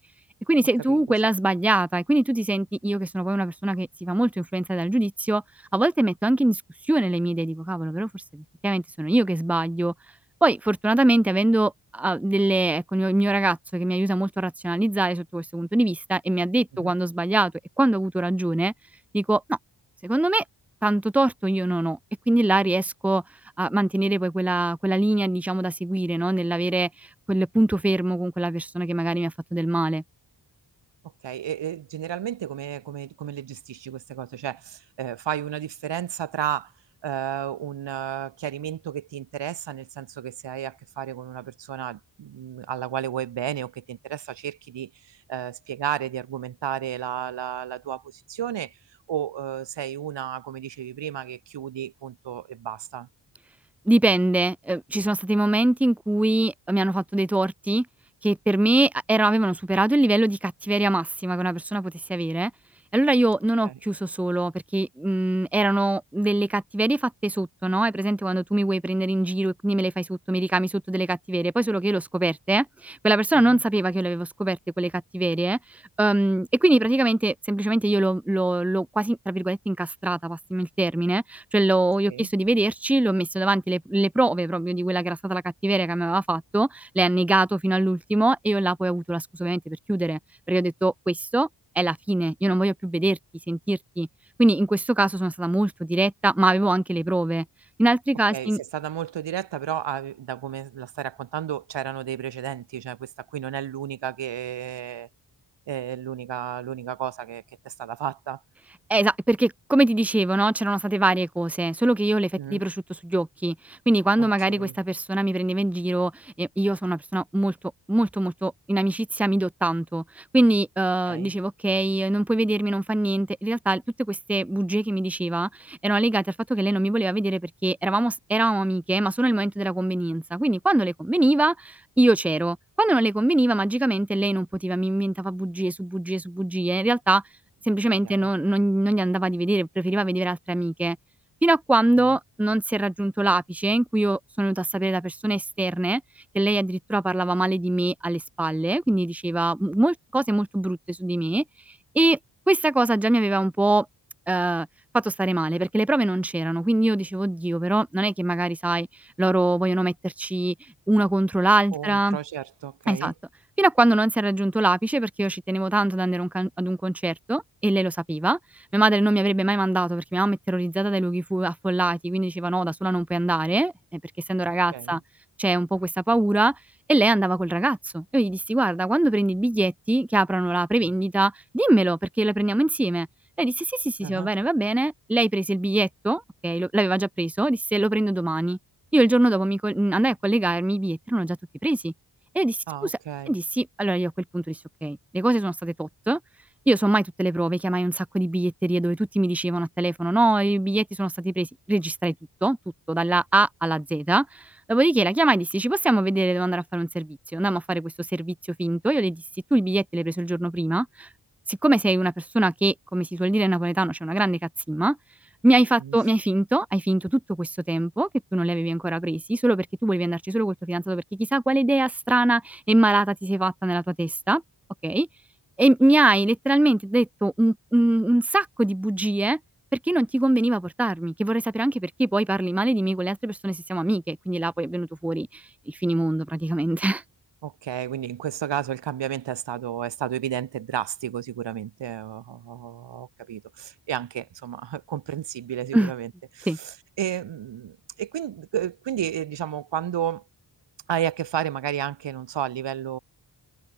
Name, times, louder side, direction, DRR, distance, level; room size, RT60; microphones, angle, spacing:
voice 1, 0.5-5.4 5.7-6.6 6.9-9.9 10.4-17.5 17.8-18.7 19.1-19.6 20.0-20.4 20.8-22.0 22.3-23.2 23.6-26.9 27.3-30.0 53.9-57.9 58.2-62.5 62.9-90.2 90.5-91.5 91.8-93.2 93.5-94.1 94.4-97.5 97.8-98.6 108.9-117.5 117.9-137.2 137.6-141.0 141.4-146.0 146.3-151.4 151.9-152.2 152.5-153.9 154.3-154.7 154.9-158.9 159.2-160.5 160.9-162.2 162.9-163.1 163.6-168.4 168.7-174.0 174.3-175.0 175.4-176.6 176.9-183.1 183.4-188.6 188.9-191.4 191.6-191.9 192.3-193.0 193.3-196.2 196.7-202.1 202.4-202.6 202.9-209.2 209.5-211.1 211.5-215.0 215.4-224.4 224.8-225.1 225.6-229.4 229.7-237.0 245.7-245.9 246.5-246.6, right 2 dB, 5° right, 0.7 m, -23 dB
voice 2, 31.2-36.7 37.0-48.7 49.1-53.1 63.6-63.7 73.3-73.6 82.1-82.3 98.3-105.1 105.7-108.4 112.4-112.6 114.2-114.7 121.1-121.3 137.8-138.3 142.0-142.2 161.7-163.1 174.7-175.0 184.0-184.3 192.7-193.3 215.8-216.0 237.4-250.2 250.9-253.0, right 10 dB, 80° right, 0.9 m, -32 dB
open air
wide cardioid pair, 140°, 42 cm